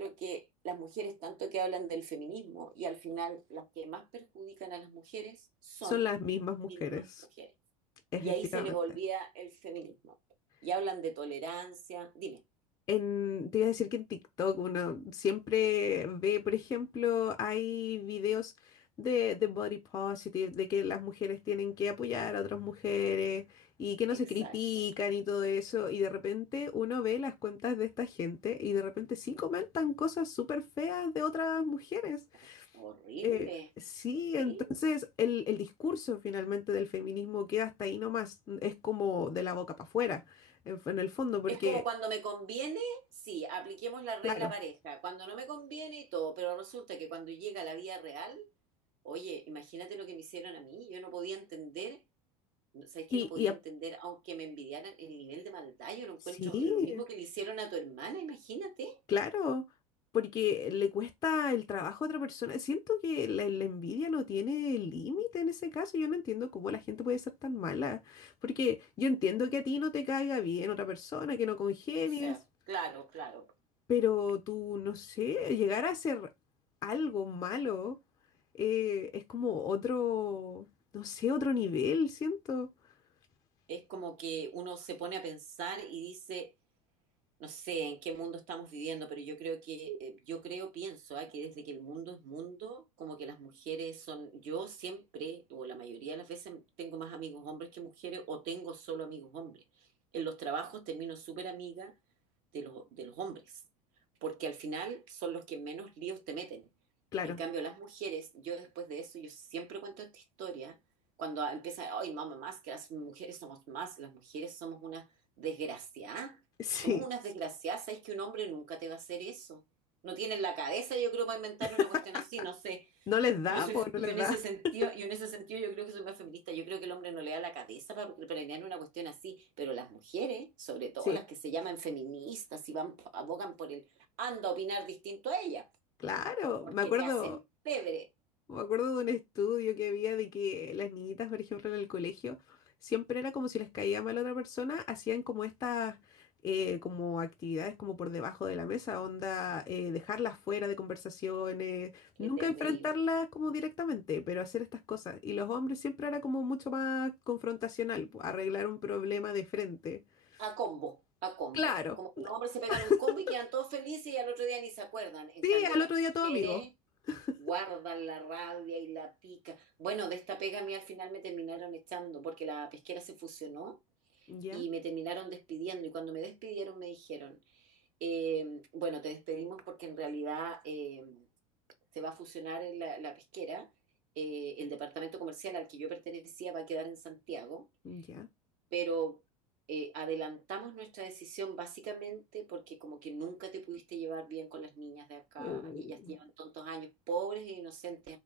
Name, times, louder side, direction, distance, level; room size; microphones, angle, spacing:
voice 1, 0.0-6.0 6.7-7.1 7.4-7.5 8.2-10.1 10.6-12.4 24.1-24.5 32.7-33.7 34.4-34.7 41.5-48.5 49.0-52.0 52.7-59.0 72.2-72.4 72.7-73.5 83.7-86.5 87.4-99.6 100.1-101.9 102.5-103.4 104.2-106.7 107.2-110.8 111.2-115.1 115.4-116.4 116.8-119.6 120.0-122.8 123.5-133.8 134.2-135.7 136.6-137.4 137.6-138.1 139.1-139.2 152.2-152.9 160.4-165.9 166.2-166.7 167.4-173.8 174.5-177.4 178.0-181.2 181.9-183.7 184.2-187.7 188.7-189.2 189.7-198.2, right 6 dB, 45° right, 0.6 m, -39 dB
voice 2, 5.8-7.3 8.1-8.7 12.9-32.6 33.2-33.5 33.9-41.8 44.2-44.5 53.1-53.6 56.4-57.0 59.1-59.6 60.1-72.4 73.9-76.3 76.8-78.0 78.6-80.7 80.9-82.7 107.1-107.4 116.6-117.0 121.8-121.9 122.1-122.2 123.1-124.4 131.1-131.2 136.0-137.4 138.5-142.4 142.8-160.0 160.3-160.4 161.5-162.3 162.7-163.0 165.4-166.6 167.1-167.4 174.3-174.7 187.8-188.3 195.4-196.2, left 7 dB, 20° left, 0.3 m, -33 dB
3.0 x 2.1 x 2.3 m
figure-of-eight pair, 75°, 19 cm